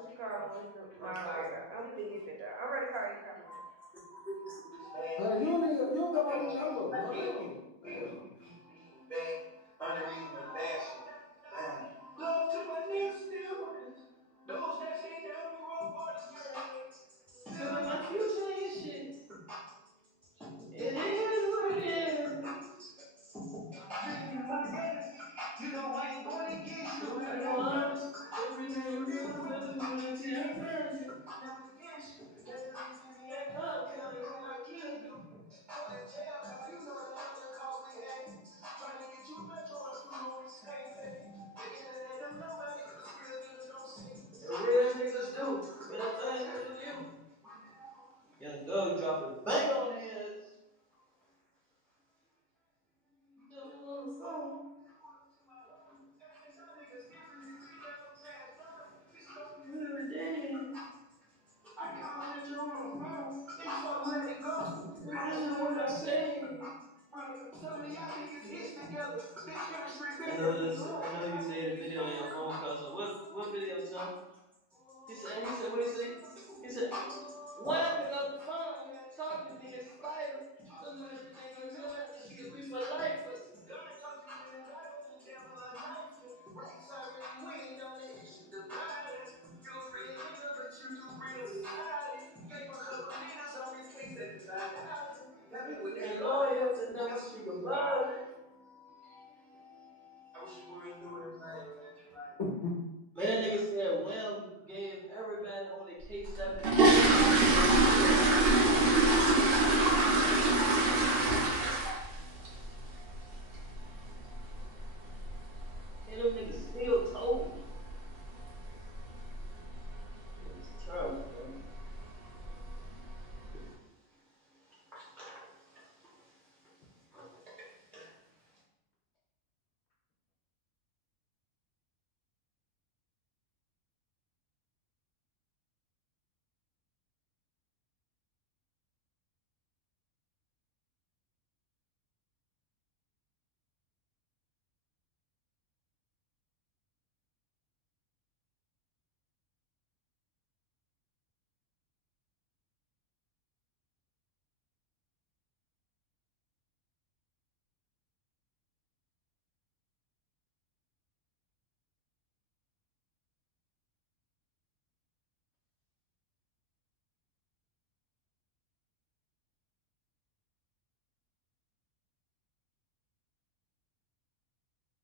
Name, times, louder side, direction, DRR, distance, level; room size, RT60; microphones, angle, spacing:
voice 1, 0.0-3.6, right 2 dB, 75° right, 0 dB, 1.1 m, -40 dB
voice 2, 1.0-1.5 3.5-3.6 4.1-5.4 6.3-7.3 7.8-8.1 8.4-14.0 14.4-17.0 17.3-19.6 20.4-22.9 23.3-47.1 47.4-48.0 48.4-50.3 53.4-54.5 55.0-55.2 55.5-60.9 61.6-66.7 67.1-74.1 74.7-102.4 103.2-108.4 110.3-110.4 110.7-110.8 111.3-111.8 116.1-117.5 120.3-121.5 124.9-125.4 127.1-128.1, equal, ahead, -6 dB, 0.5 m, -38 dB
voice 3, 5.2-8.4 16.4-16.5 33.9-34.1 53.7-53.8 54.4-54.6 73.0-73.1 74.3-74.4 79.6-79.7 84.4-84.5 94.9-95.0 102.4-102.8 117.2-117.3 121.3-121.5, left 3 dB, 60° left, -4 dB, 0.8 m, -35 dB
sound 1, 106.3-112.2 112.4-112.7 113.1-113.2 113.5-113.7 114.1-114.3 114.5-114.6 115.2-115.3 115.6-115.7 116.3-116.6 116.8-116.9 117.3-117.6 117.9-118.0 118.4-118.5 119.1-119.4 119.8-120.1 120.4-120.5 121.0-121.1 121.8-122.0 122.4-122.9 123.3-123.4, right 2 dB, 55° right, 0.7 m, -25 dB
2.5 x 2.5 x 3.4 m, 0.88 s
omnidirectional pair, 1.5 m